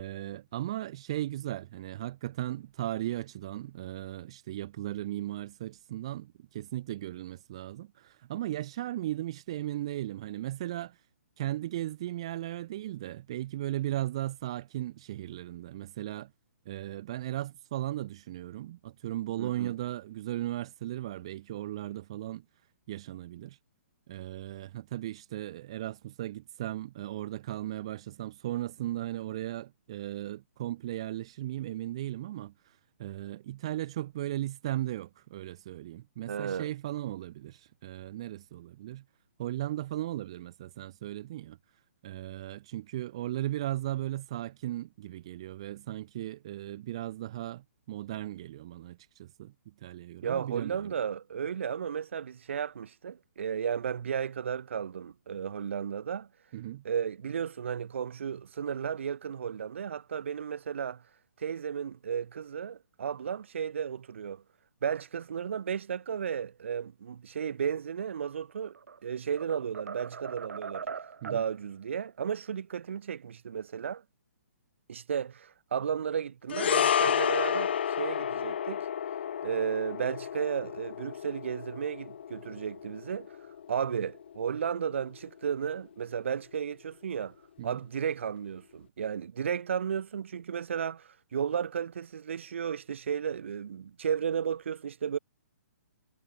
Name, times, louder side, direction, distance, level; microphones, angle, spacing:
voice 1, 0.0-11.0 11.4-16.3 16.7-22.4 22.9-23.6 24.1-39.0 39.4-41.6 42.0-50.9 56.5-56.8 71.2-71.4 87.6-87.8, right 14 dB, 20° right, 0.4 m, -36 dB
voice 2, 19.4-19.7 36.3-36.7 50.2-56.3 56.8-61.0 61.4-64.4 64.8-70.9 71.3-74.0 74.9-78.9 79.4-83.3 83.7-87.3 87.6-95.2, right 7 dB, 50° right, 1.1 m, -34 dB
sound 1, 68.5-69.0 69.4-71.5, right 6 dB, 80° right, 2.6 m, -40 dB
sound 2, 76.5-85.0 85.2-85.4, left 8 dB, 40° left, 0.9 m, -31 dB
hypercardioid pair, 175°, 8 cm